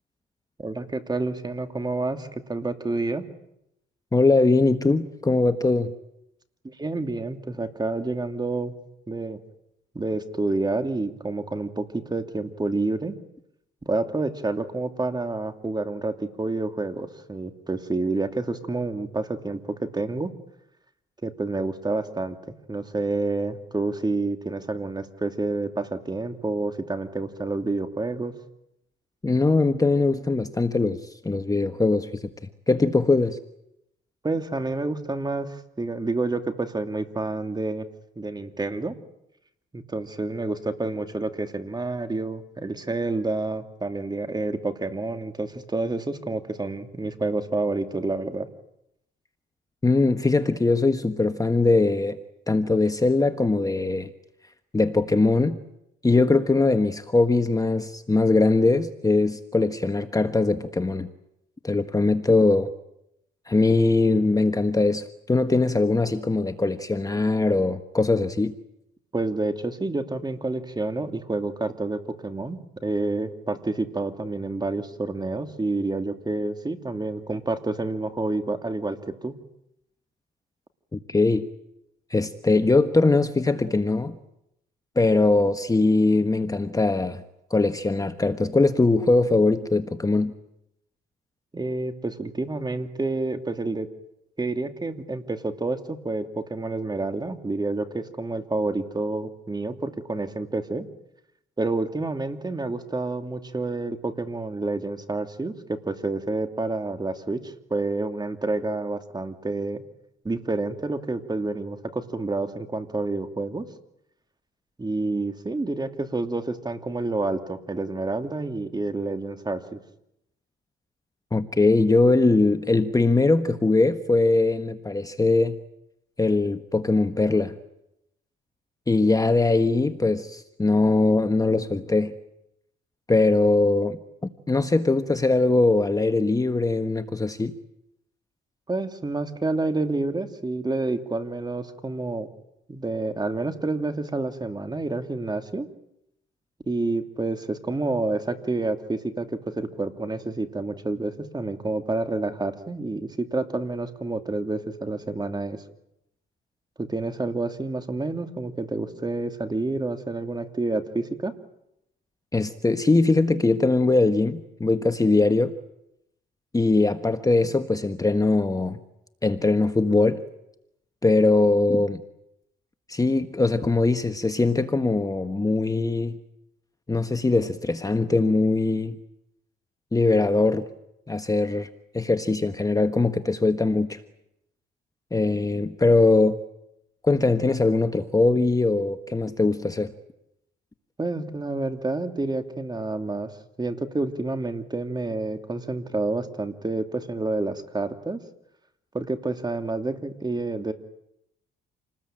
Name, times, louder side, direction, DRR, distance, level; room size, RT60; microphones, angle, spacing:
voice 1, 0.6-3.2 6.6-8.7 9.1-9.4 9.9-13.2 13.9-20.3 21.2-22.4 22.7-28.3 34.2-37.9 38.2-38.9 39.7-48.5 69.1-79.4 91.5-93.9 94.4-100.9 101.6-109.8 110.2-113.6 114.8-119.8 138.7-142.3 142.7-145.7 146.7-155.6 156.8-161.3 191.0-193.3 193.6-198.2 198.9-200.7, right 2 dB, 20° right, 8 dB, 2.7 m, -29 dB
voice 2, 4.1-5.9 29.2-31.0 31.2-32.1 32.7-33.4 49.8-52.2 52.5-54.1 54.7-55.6 56.0-61.1 61.6-62.7 63.5-68.5 80.9-81.5 82.1-84.2 84.9-87.2 87.5-90.3 121.3-125.5 126.2-127.5 128.9-132.1 133.1-134.0 134.5-137.5 162.3-165.5 166.5-168.8 169.2-170.2 171.0-172.0 172.9-176.2 176.9-179.0 179.9-180.7 181.1-181.7 181.9-184.0 185.1-186.4 187.0-189.9, left 3 dB, 15° left, 9 dB, 1.4 m, -21 dB
28.0 x 20.5 x 9.0 m, 0.80 s
cardioid pair, 90°, 20 cm